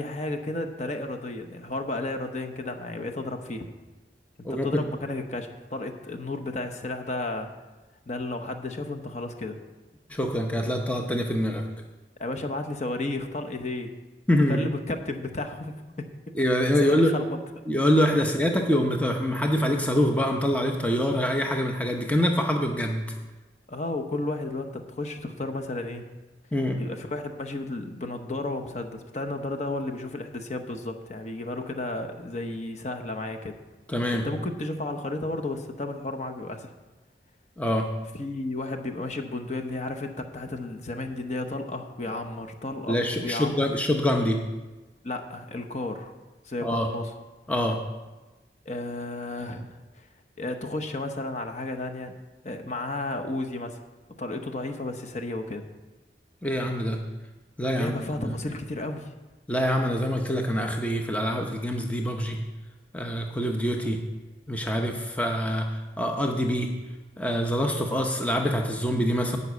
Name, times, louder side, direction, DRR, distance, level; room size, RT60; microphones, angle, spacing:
voice 1, 0.0-3.7 4.6-7.5 8.1-9.6 12.2-13.9 14.5-16.1 16.8-17.4 23.7-26.1 26.8-33.6 34.2-36.7 38.2-43.5 45.0-46.1 46.4-47.1 48.6-50.1 50.4-52.1 52.4-53.8 54.2-55.6 57.7-59.1, left 2 dB, 40° left, 5 dB, 0.9 m, -33 dB
voice 2, 4.4-4.8 10.1-11.6 14.3-14.7 16.3-17.1 17.7-23.0 26.5-26.8 33.9-34.3 37.6-37.9 42.9-44.4 46.6-46.9 47.5-47.8 56.4-57.0 57.6-58.4 59.5-62.4 62.9-64.0 64.5-66.7 67.2-69.4, equal, 10° left, 2 dB, 0.7 m, -25 dB
11.0 x 5.5 x 8.2 m, 1.2 s
head